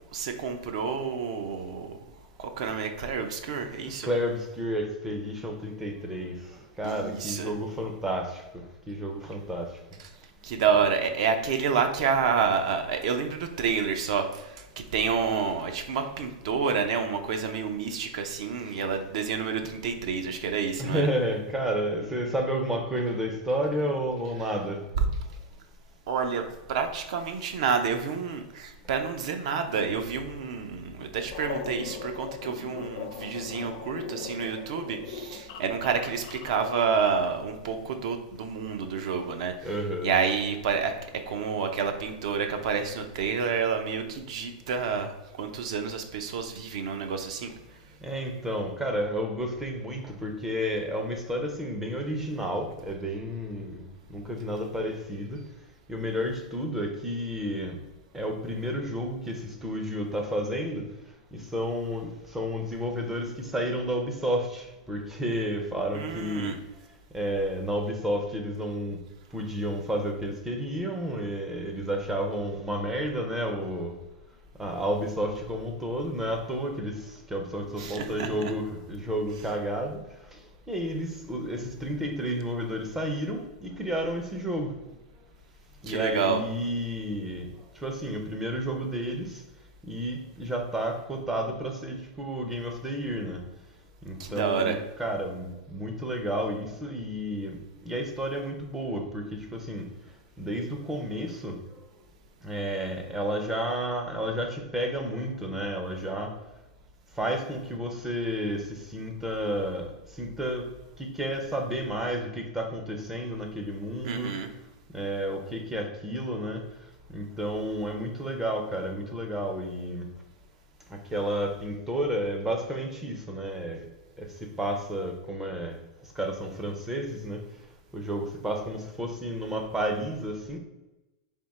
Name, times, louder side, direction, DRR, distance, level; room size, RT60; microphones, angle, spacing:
voice 1, 0.1-2.0 2.4-4.1 6.8-7.5 10.4-21.1 25.0-25.1 26.1-39.7 40.0-47.5 65.9-66.6 77.8-78.5 85.8-86.4 94.2-94.8 114.0-114.5, right 6 dB, 60° right, 6 dB, 0.5 m, -29 dB
voice 2, 4.0-6.4 6.8-9.7 10.7-10.8 20.8-24.9 39.6-40.1 41.8-41.9 48.0-55.4 55.9-57.8 58.1-60.9 61.3-66.6 67.1-69.0 69.3-73.9 74.6-80.0 80.7-84.8 85.8-87.5 87.8-89.4 89.8-93.4 94.1-99.9 100.4-101.6 102.4-106.4 107.2-109.9 110.2-110.7 111.0-114.4 114.9-116.7 117.1-120.1 120.9-123.8 124.2-124.3 124.6-125.8 126.2-127.4 127.9-130.6, equal, 5° right, 4 dB, 0.4 m, -31 dB
sound 1, 31.3-37.3, left 6 dB, 45° left, 0.5 m, -39 dB
3.5 x 2.8 x 4.0 m, 1.1 s
supercardioid pair, 165°, 4 cm